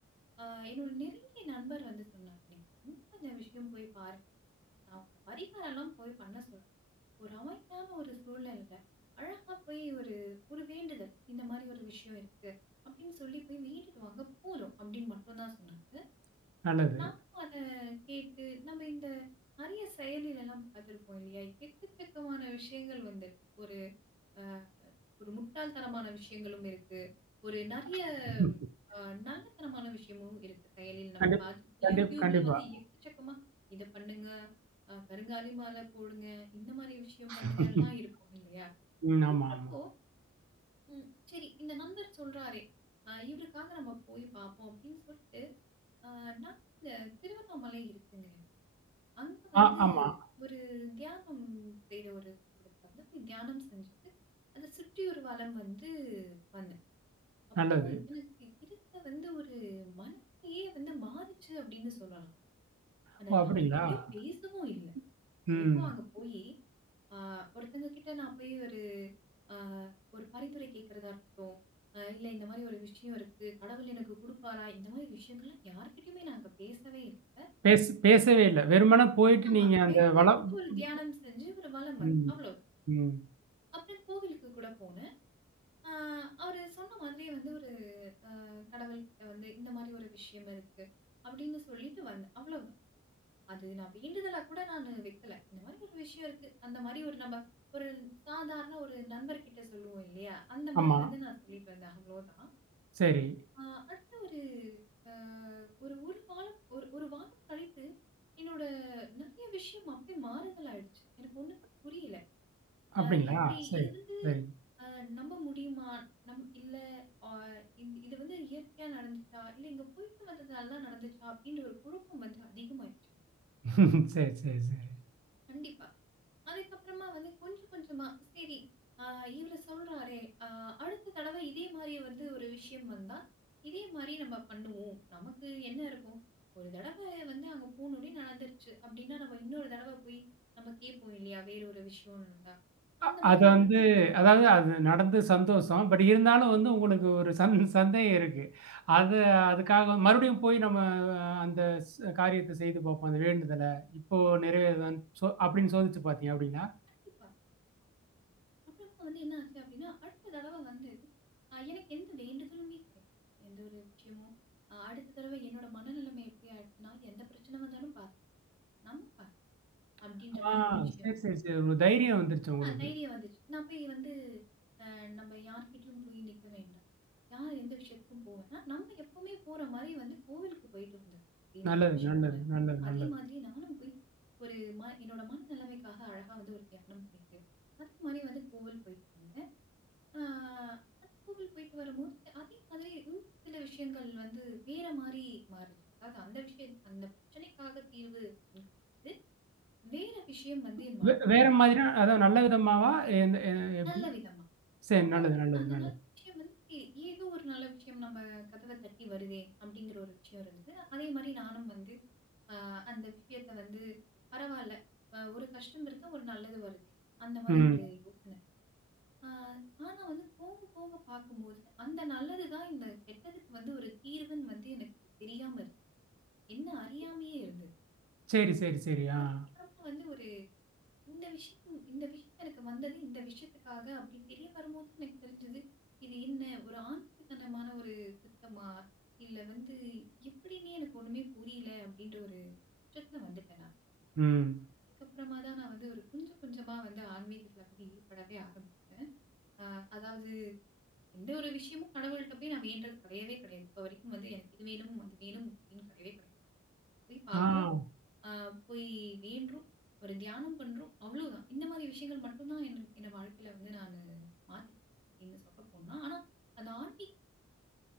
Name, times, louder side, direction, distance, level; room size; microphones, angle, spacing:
voice 1, 0.4-4.2 4.9-6.6 7.2-8.8 9.2-12.5 12.8-16.0 16.9-19.3 19.6-21.5 22.0-23.9 24.3-24.9 25.2-27.1 27.4-28.6 28.9-33.4 33.7-34.5 34.9-38.7 39.3-39.9 40.9-42.6 43.1-45.5 46.0-46.5 46.8-48.4 49.2-52.7 52.9-53.9 54.5-56.7 57.7-58.5 58.9-62.3 63.2-64.9 65.5-66.5 67.1-69.1 69.5-71.6 71.9-77.5 79.4-80.3 80.5-82.6 83.7-85.1 85.8-90.9 91.2-92.7 93.5-97.4 97.7-102.5 103.6-107.9 108.4-110.9 111.2-111.5 111.8-112.2 113.0-114.4 114.8-122.9 125.5-125.9 126.5-128.7 129.0-133.2 133.6-136.2 136.5-140.2 140.6-142.6 143.0-143.7 157.2-157.3 158.8-161.0 161.5-162.8 163.4-164.3 164.7-168.1 168.8-169.3 170.0-171.2 172.6-174.4 174.8-176.8 177.3-181.2 181.5-181.8 182.2-182.4 182.8-183.9 184.4-187.4 187.8-189.4 190.1-190.8 191.3-195.7 196.0-198.6 199.0-199.1 199.8-201.1 203.8-204.4 205.1-205.2 205.5-205.9 206.2-212.0 212.5-214.0 214.3-214.8 215.1-216.8 217.2-218.0 218.2-218.4 219.2-224.9 225.2-225.7 226.5-227.7 229.1-229.3 229.5-230.5 231.1-235.6 236.0-237.0 237.3-238.1 238.4-238.8 239.2-242.6 242.9-243.7 245.0-249.1 249.6-250.6 251.1-256.1 257.1-257.7 258.2-259.6 260.0-264.6 265.2-265.4 265.7-266.2 266.6-267.1, right 1 dB, 25° right, 2.4 m, -45 dB
voice 2, 16.6-17.1 28.4-28.5 31.2-31.4 31.8-32.6 37.3-37.9 39.0-39.7 49.5-50.1 57.6-58.0 63.3-64.0 65.5-65.9 77.6-80.8 82.0-82.3 82.9-83.2 100.8-101.1 103.0-103.4 112.9-113.9 114.2-114.5 123.6-124.8 143.0-156.7 170.3-172.8 181.6-183.1 201.0-204.0 204.9-205.9 217.5-217.8 228.3-229.4 244.2-244.6 257.3-257.8, right 6 dB, 85° right, 0.4 m, -26 dB
9.0 x 4.2 x 3.4 m
head